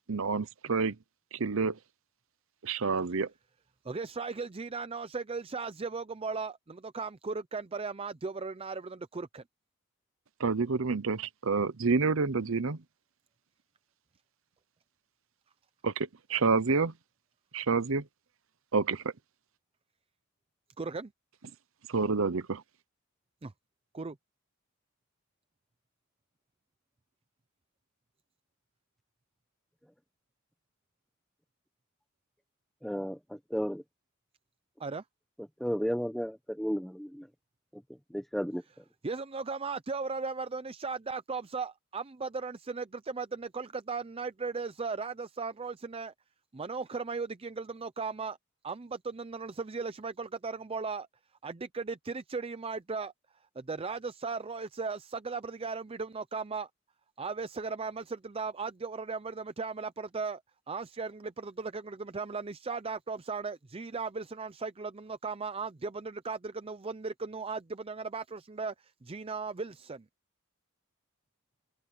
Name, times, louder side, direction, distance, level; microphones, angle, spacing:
voice 1, 0.1-0.9 1.3-1.8 2.6-3.3 10.4-12.8 15.8-15.9 16.3-16.9 17.5-18.0 18.7-19.0 21.9-22.6, right 4 dB, 70° right, 0.8 m, -28 dB
voice 2, 3.8-9.4 20.8-21.1 23.4-23.5 23.9-24.2 34.8-35.0 39.0-46.1 46.5-48.4 48.6-51.1 51.4-53.1 53.6-56.7 57.2-60.4 60.7-70.0, right 4 dB, 25° right, 0.5 m, -37 dB
voice 3, 32.8-33.8 35.6-37.3 37.7-37.8 38.1-38.6, equal, ahead, 1.1 m, -33 dB
head